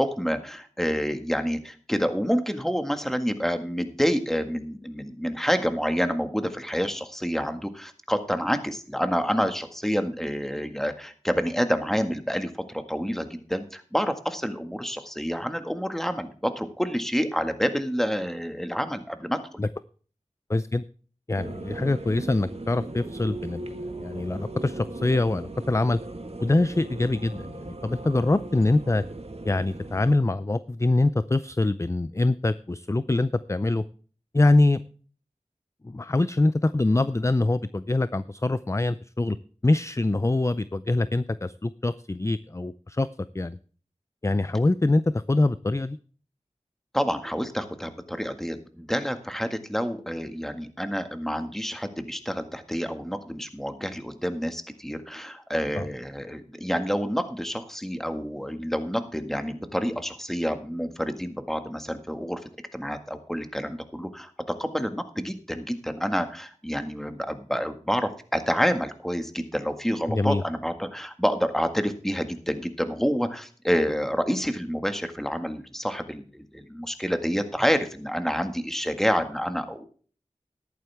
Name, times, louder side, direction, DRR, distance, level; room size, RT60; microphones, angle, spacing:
voice 1, 0.0-19.4 46.9-79.8, equal, 5° left, 8 dB, 1.7 m, -28 dB
voice 2, 20.5-20.8 21.3-26.0 26.4-29.0 29.5-33.8 34.3-34.8 35.8-39.4 39.6-43.1 43.3-43.6 44.2-45.0 45.3-46.0 55.8-55.9 70.1-70.4, left 2 dB, 25° left, 15 dB, 0.5 m, -24 dB
sound 1, 21.4-30.2, right 2 dB, 55° right, 1.8 m, -38 dB
14.0 x 11.0 x 3.5 m, 0.43 s
wide cardioid pair, 40°, 12 cm